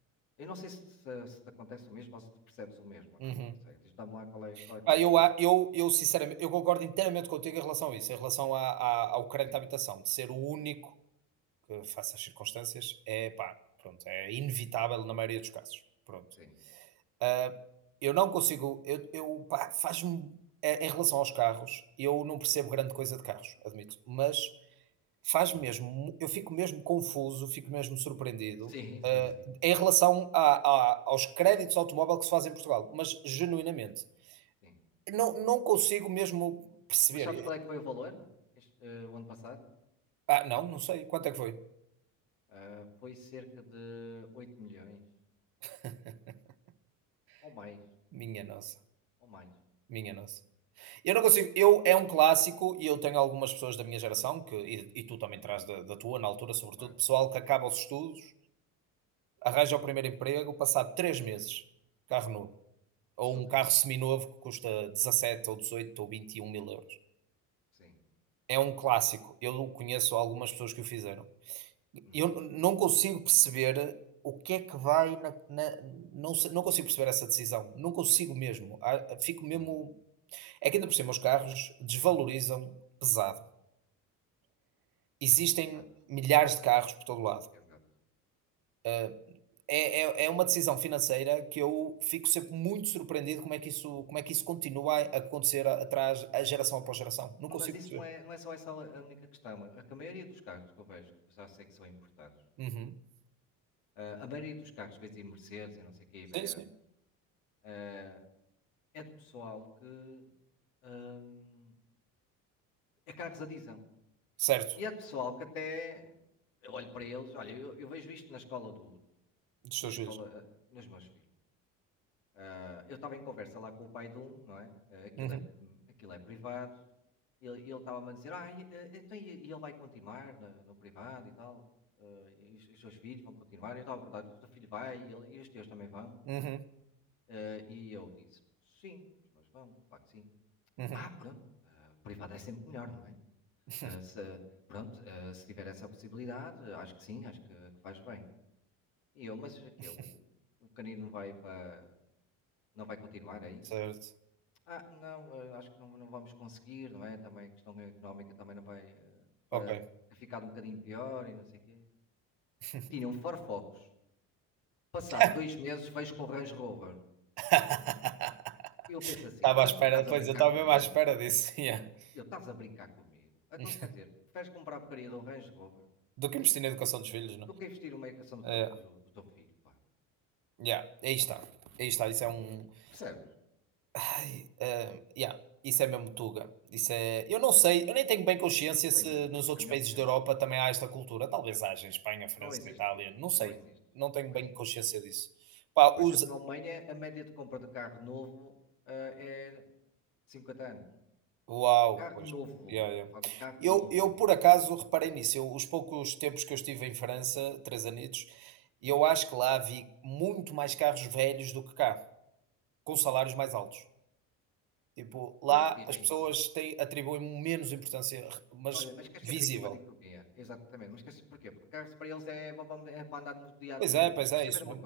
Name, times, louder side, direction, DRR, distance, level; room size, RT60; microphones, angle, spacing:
voice 1, 0.4-4.8 9.4-9.6 16.4-16.5 25.5-25.6 28.7-29.3 33.5-33.6 34.6-34.8 37.1-38.2 38.5-39.6 42.5-45.0 47.4-47.8 49.2-49.5 56.8-56.9 63.2-63.4 67.8-67.9 72.0-72.2 79.5-79.7 85.7-85.8 87.5-87.8 97.5-99.2 99.4-102.3 104.0-106.7 107.6-108.2 108.9-110.3 110.8-111.7 113.1-113.8 114.8-116.2 116.6-119.0 119.8-120.4 120.7-121.1 122.3-126.7 127.4-131.6 132.0-136.2 137.3-138.4 138.7-139.1 139.3-139.7 140.1-140.3 140.9-141.4 141.6-143.2 143.8-144.4 144.7-148.2 149.1-150.3 150.6-151.9 152.7-153.7 154.7-159.1 159.5-159.8 160.3-161.8 162.9-163.9 164.9-167.0 168.9-170.9 172.1-174.1 174.3-175.9 177.5-179.7 182.9-183.2 188.9-189.2 189.6-190.1 192.4-192.8 193.4-193.6 194.3-194.4 196.0-198.6 198.9-199.6 200.3-200.8 202.0-202.8 203.1-204.2 215.5-216.1 218.7-224.8, left 4 dB, 85° left, 2 dB, 2.7 m, -45 dB
voice 2, 3.2-3.5 4.9-10.9 11.7-13.5 13.8-15.8 16.1-16.2 16.7-16.9 17.2-17.6 18.0-20.3 20.6-24.5 25.2-28.7 29.0-33.9 35.1-36.6 36.9-37.4 40.3-41.5 45.6-46.0 48.1-48.7 49.9-50.4 50.8-58.3 59.4-61.6 62.1-62.5 63.2-66.8 68.5-71.6 72.1-74.0 74.2-79.9 80.3-82.7 83.0-83.4 85.2-87.5 88.8-89.2 89.7-98.0 102.6-102.9 106.3-106.6 114.4-114.8 119.6-120.1 125.2-125.5 136.3-136.6 140.8-141.0 143.7-143.9 153.7-154.1 159.5-159.8 162.6-162.9 165.1-165.3 167.4-168.6 169.0-169.1 169.4-171.8 173.6-173.8 176.2-177.5 178.4-178.7 180.6-181.5 181.8-182.7 183.9-185.4 185.6-193.5 194.0-195.3 195.8-196.3 201.5-202.0 202.7-208.6 208.8-212.0 212.9-213.8 215.0-218.9 219.2-219.8 223.8-224.8, right 15 dB, 60° right, 8 dB, 1.0 m, -30 dB
15.0 x 10.5 x 7.9 m, 0.81 s
hypercardioid pair, 70°, 42 cm